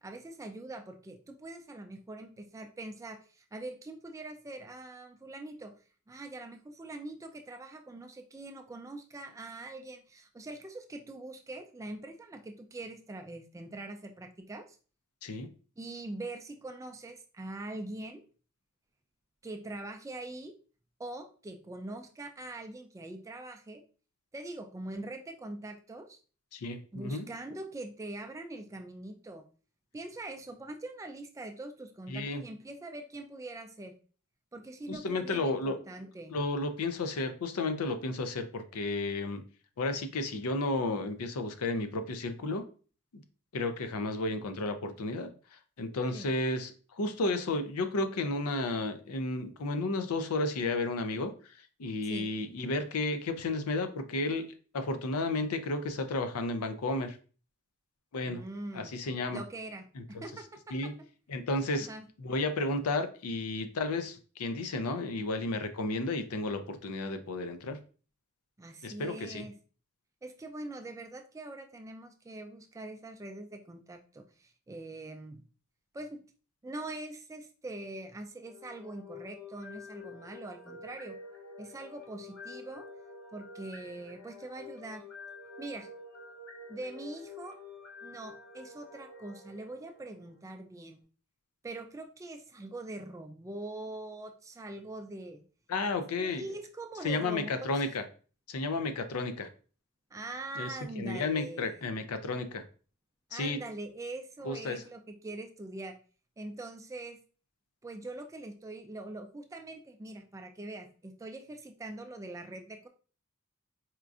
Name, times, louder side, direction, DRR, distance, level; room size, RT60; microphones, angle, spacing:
voice 1, 0.0-5.8 6.1-14.7 15.8-18.2 19.4-20.6 21.0-23.8 24.3-26.2 26.9-29.4 29.9-33.9 34.5-36.4 46.1-46.3 52.0-52.3 58.2-58.9 59.3-60.7 61.7-62.1 68.6-69.6 70.2-75.5 75.9-76.2 76.6-81.2 81.6-82.9 83.3-85.1 85.6-85.9 86.7-87.6 88.0-91.0 91.6-95.4 96.2-97.8 100.1-101.9 103.3-106.0 106.4-107.2 107.8-112.9, right 2 dB, 15° right, 5 dB, 0.3 m, -43 dB
voice 2, 26.5-27.3 32.1-32.4 34.9-35.8 36.3-39.4 39.8-42.6 43.5-51.3 51.8-54.4 54.7-57.2 58.1-58.4 58.7-59.4 59.9-60.0 60.7-60.9 61.3-61.9 62.2-67.8 68.8-69.5 95.7-96.4 97.0-98.0 98.5-99.5 100.6-102.6 103.3-103.6 104.4-104.8, left 2 dB, 90° left, 8 dB, 0.5 m, -32 dB
sound 1, 78.4-90.5, left 3 dB, 65° left, 0.8 m, -49 dB
4.4 x 2.5 x 2.4 m, 0.39 s
head